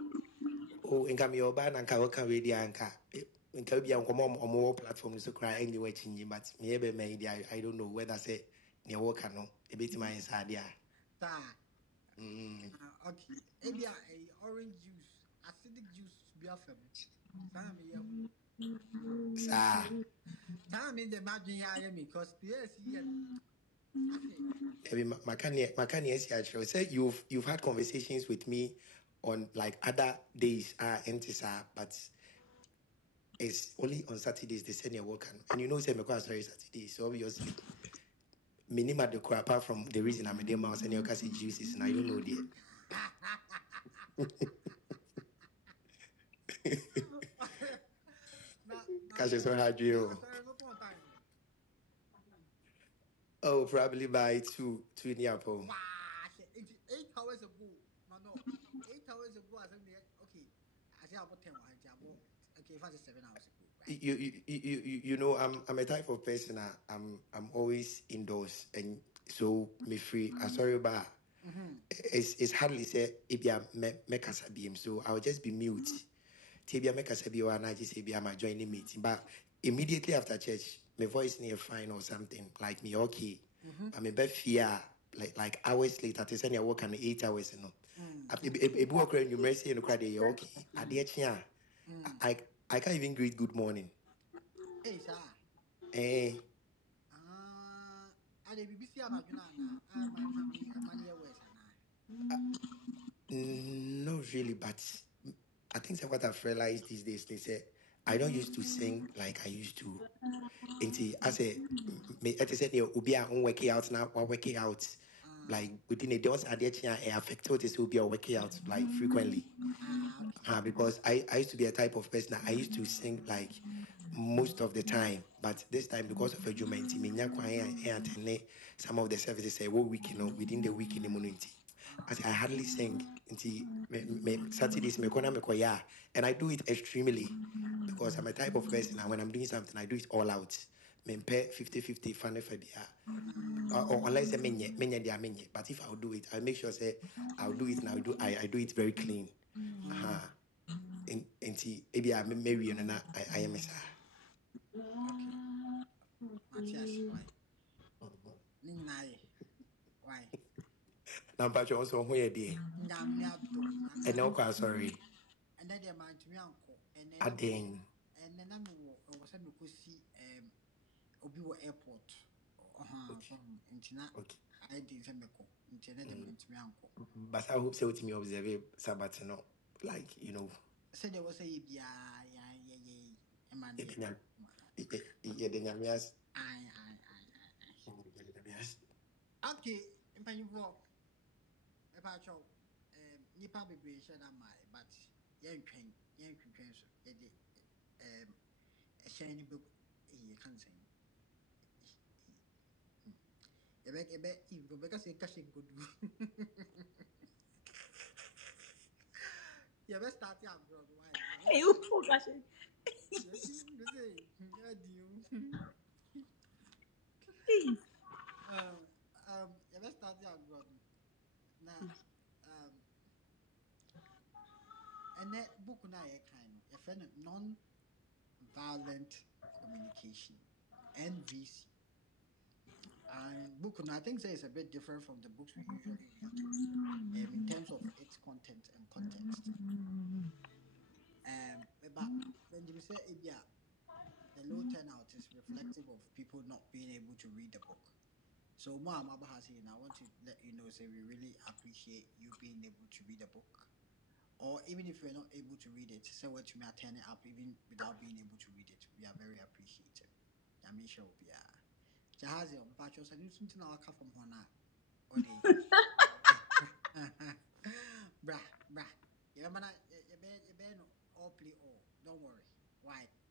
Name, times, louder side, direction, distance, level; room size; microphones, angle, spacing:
voice 1, 0.0-0.8 5.5-5.6 13.6-13.7 17.3-18.3 18.6-20.0 20.5-20.6 22.9-23.4 23.9-24.8 37.4-37.5 40.0-42.5 58.5-58.8 70.3-70.6 75.8-76.0 88.7-89.0 90.2-90.3 90.7-91.0 94.6-94.8 95.8-96.2 99.1-99.2 99.6-101.0 102.1-102.6 102.9-103.1 108.2-109.1 110.0-111.0 111.3-112.1 118.6-120.3 122.4-124.2 124.9-125.1 126.1-126.3 126.5-128.1 130.2-131.3 132.0-132.1 132.5-133.2 133.6-135.1 137.3-139.0 143.1-144.8 147.2-148.3 149.0-149.1 149.6-150.2 150.7-151.1 152.7-152.9 153.3-153.7 154.7-155.8 156.2-157.2 162.5-162.7 163.0-164.3 164.6-164.9 211.1-212.4 212.9-213.5 217.5-217.8 218.1-218.5 221.8-221.9 224.3-224.5 224.7-225.2 229.4-229.9 233.0-233.5 235.7-237.5 239.0-240.3 242.0-242.2 243.9-244.1 244.5-244.7 245.5-245.7 265.2-266.6, left 4 dB, 70° left, 0.9 m, -38 dB
voice 2, 0.8-3.3 3.5-8.4 8.8-10.8 12.2-12.8 16.9-17.0 19.4-20.0 24.8-32.4 33.4-37.6 37.8-38.0 38.7-42.4 44.2-44.5 46.5-47.1 48.3-50.2 53.4-55.7 62.1-62.2 63.9-69.0 69.3-71.2 71.9-83.4 83.9-88.0 88.3-91.5 92.0-92.4 92.7-93.9 95.9-96.4 102.3-102.4 103.3-105.4 105.7-107.6 108.1-110.0 110.5-111.6 111.9-119.4 120.4-137.3 137.9-142.9 143.7-149.3 149.6-150.3 151.1-154.0 158.0-158.4 161.1-162.6 164.0-165.0 167.2-167.9 174.1-174.2 176.0-176.3 177.0-179.4 179.8-180.6 183.8-184.2 184.8-186.1 187.9-188.7, left 3 dB, 35° left, 0.8 m, -37 dB
voice 3, 11.2-11.6 12.8-16.9 17.5-18.3 18.9-19.5 20.3-23.2 24.1-24.4 42.5-44.1 46.9-47.8 48.1-49.5 50.0-51.2 55.6-57.8 58.1-58.4 58.8-60.5 60.9-62.2 62.5-64.0 71.4-71.8 83.6-84.0 87.9-88.3 91.9-92.2 94.8-95.4 97.1-98.1 98.4-101.8 115.2-115.6 119.8-120.5 131.8-132.3 141.1-141.2 141.6-141.8 143.2-144.1 149.8-150.1 155.0-155.4 156.5-157.3 158.6-159.3 160.0-160.3 162.8-164.2 165.6-167.6 168.1-170.5 171.2-172.3 172.6-174.1 174.6-176.7 180.9-183.2 183.5-183.9 184.4-184.9 185.3-185.4 186.3-187.9 189.4-190.7 191.9-192.4 192.9-195.1 195.4-197.6 198.0-198.3 199.0-199.6 200.1-200.9 201.8-202.0 202.3-202.4 203.0-203.2 203.6-207.3 207.6-211.7 213.2-215.6 216.1-216.3 216.6-216.8 217.2-217.6 218.4-220.8 221.6-221.9 222.4-222.8 225.1-227.6 228.4-229.2 229.6-230.4 230.9-231.7 233.1-236.3 237.1-239.4 241.2-242.1 242.5-243.4 244.3-247.8 248.6-253.7 254.4-260.1 260.6-261.6 261.9-264.5 265.1-265.4 266.3-266.4 266.9-268.9 269.3-270.9 271.1-272.5 272.8-273.1, right 4 dB, 70° right, 1.3 m, -50 dB
19.0 x 9.6 x 7.4 m
head